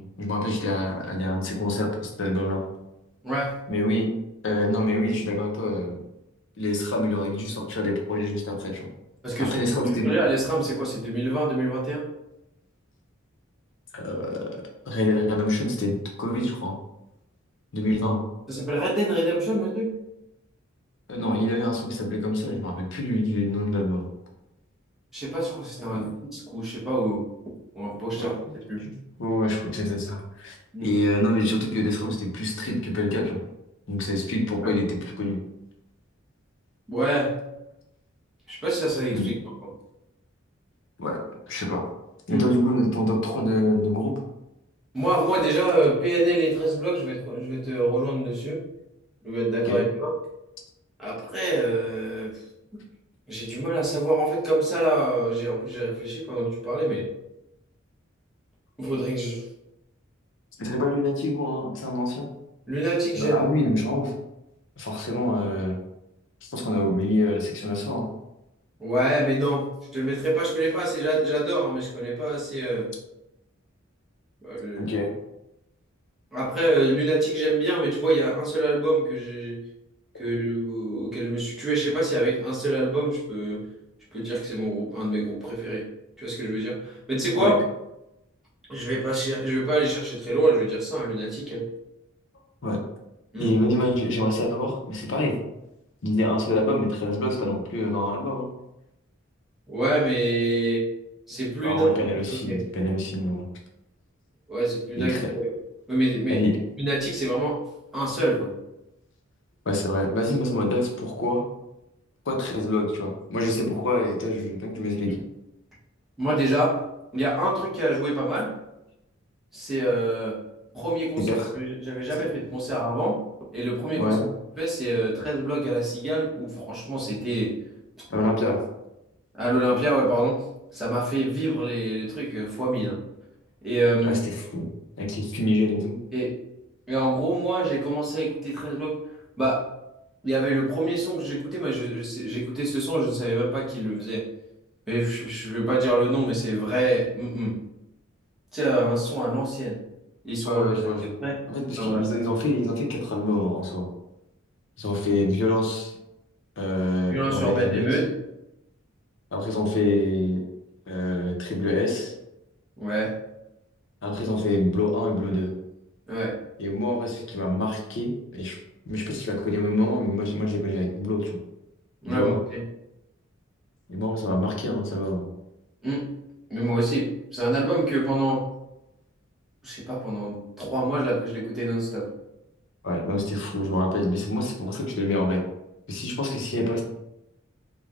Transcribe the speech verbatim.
Je me rappelle, j'étais à- allé à un de ses concerts pour cet album-là. Ouais. Mais oui, euh, non, mais oui, je suis d'accord avec toi. euh, les SRAM, il aurait dû sortir des projets juste après, tu vois. Parce que Après, les SRAM, c'était là, l'Esram, c'est quoi? C'est deux mille vingt, deux mille vingt et un? euh, Red Dead Redemption, c'était Covid, je crois. deux mille vingt. Ça s'appelle Red Dead Redemption, le truc? Euh, non, il avait un son qui s'appelait comme ça, mais je me rappelle plus du, du nom de l'album. Je sais pas, je crois que c'était un disque ou je sais pas, ou, ou un poster, peut-être plus. Ouais, ouais, je crois que c'était ça. Et euh, non, mais surtout que Deathloop c'était plus street que P L K, tu vois. Donc ça explique pourquoi il était plus connu. Ouais, je sais pas si ça, ça explique pourquoi. Ouais, je sais pas. Et toi, du coup, ton top trois de, de groupe? Moi, moi déjà, euh, P N L et treize blocs, je vais te, je vais te rejoindre dessus. Je vais être d'accord avec Ok. toi. Après, euh, j'ai du mal à savoir, en fait, comme ça, là, euh, j'ai j'ai réfléchi pendant que tu parlais, mais il faudrait que je... C'est pas Lunatic ou un, c'est un ancien? Lunatic, Ah j'aime. oui, donc je pense. Forcément, euh, je pense qu'on a oublié euh, la section d'assaut. Ouais, mais non, je te le mettrai pas, je connais pas assez, j'a- j'adore, hein, mais je connais pas assez. euh, euh, Hein. le- Ok. Après, euh, Lunatic, j'aime bien, mais tu vois, il y a un seul album que j'ai, que, auquel je me suis tué. Je sais pas si avec un seul album, je peux, je peux dire que c'est mon groupe, un de mes groupes préférés. Tu vois ce que je veux dire? Mais tu sais Ouais. quoi? Je vais pas, cher- je vais pas aller chercher très loin, je vais dire ça, un Lunatic, hein. Ouais. Et Hmm. Money Mike, j'ai- j'aimerais ça d'abord, mais c'est pareil. Il disait un seul album, mais treize blocs, c'est pas non plus euh, dans un album. Ouais, mais c'est plus Ah ouais, dingue. P N L aussi, P N L aussi, mais bon. Ouais, c'est plus Il est dingue. très. Ouais, Mais, mais il- Lunatic, c'est vraiment un seul, quoi. Ouais, c'est vrai. Vas-y, moi, ça m'intéresse pourquoi. Pourquoi treize blocs, tu vois? Moi, je sais pourquoi, et toi, je veux bien que tu m'expliques. Moi, déjà, il y a un truc qui a joué pas mal. C'est euh, premier concert, parce Hyper. que j'avais jamais fait de concert avant. Et le premier concert Ouais. que j'ai fait, c'est euh, treize blocs à la Cigale, où franchement, c'était À l'Olympia. à l'Olympia, ouais, pardon. Ça m'a fait vivre les, les trucs euh, fois mille, hein. Et, euh, Ouais, c'était fou. Avec les fumigènes et tout. et, et en gros, moi, j'ai commencé à écouter treize blocs. Bah, il y avait le premier son que j'écoutais, moi, je- je sais- j'écoutais ce son, je ne savais même pas qui le faisait. Mais je ne vais pas dire le nom, mais c'est vrai. mm, mm. Tu sais, un son à l'ancienne. Ils sont. Ouais, ouais, je vois. Ouais. En fait, parce qu'ils ils ont fait, ils ont fait quatre albums en soi. Ils ont fait Violence, euh, Violence urbaine, Urbaine Émeute. Émeute. Après, ils ont fait euh, Triple S. Ouais, Après, ils ont fait Blow un et Blow deux. ouais. Et moi, en vrai, ce qui m'a marqué, et je, mais je sais pas si tu vas connaître au même moment, mais moi, j'ai- moi j'ai connu avec Blow, tu vois. Ouais, moi Blow aussi. un. Et moi, ça m'a marqué, hein, ça va. Mm. Mais moi aussi. C'est un album que pendant, je sais pas, pendant trois mois, je l'a- je l'écoutais non-stop. Ouais, non, c'était fou, je me rappelle. Mais c'est moi, c'est pour ça que je le mets en vrai. Mais si je pense que s'il n'y avait pas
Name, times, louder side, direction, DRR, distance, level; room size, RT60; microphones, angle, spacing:
voice 1, 0.0-2.6 3.7-4.1 4.4-6.0 6.6-8.9 9.4-10.1 13.9-14.5 14.9-16.8 17.7-18.2 21.1-24.1 25.9-26.0 28.1-28.5 28.8-28.9 29.2-30.5 30.8-33.4 33.9-35.4 39.1-39.3 41.0-41.2 41.5-41.9 42.3-44.1 49.7-49.8 60.6-62.3 63.1-64.1 64.8-65.8 66.4-68.1 74.8-75.1 87.3-87.5 92.6-92.8 93.4-95.3 96.0-98.5 101.6-103.5 105.0-105.3 106.3-106.5 109.7-111.4 112.3-115.1 121.3-121.5 123.9-124.2 128.1-128.6 134.0-134.2 134.5-134.7 135.0-136.0 150.4-151.2 151.5-153.9 154.8-156.0 156.6-157.9 159.3-160.4 160.9-162.1 164.0-165.5 166.6-171.4 172.1-172.4 173.9-175.3 182.8-185.4 185.9-186.8, left 1 dB, 65° left, 0 dB, 0.6 m, -26 dB
voice 2, 3.2-3.6 9.2-9.6 9.8-12.0 18.5-19.9 25.1-27.2 27.7-28.3 28.7-28.8 30.7-30.9 36.9-37.3 38.5-39.3 39.6-39.7 42.3-42.4 44.9-48.6 49.2-50.1 51.0-52.4 53.3-57.1 58.8-59.4 62.7-63.4 65.1-65.2 68.8-72.9 74.4-74.9 76.3-79.6 80.2-83.6 84.1-85.8 86.2-87.5 88.7-91.6 93.3-93.5 99.7-100.8 101.3-102.6 104.5-105.2 105.9-106.4 106.8-107.6 107.9-108.5 115.1-115.2 116.2-116.8 117.1-118.5 119.5-120.4 120.7-123.2 123.5-124.2 124.6-127.5 129.4-130.4 130.7-133.0 133.6-134.2 136.1-136.3 136.9-138.9 139.4-139.7 140.2-144.2 144.9-147.5 148.5-149.8 150.2-150.7 151.0-151.4 151.8-152.1 157.1-158.0 162.8-163.1 166.1-166.3 172.0-172.6 175.8-176.1 176.5-178.5 179.6-182.1, right 1 dB, ahead, -9 dB, 0.9 m, -26 dB
3.2 x 2.2 x 2.4 m, 0.87 s
head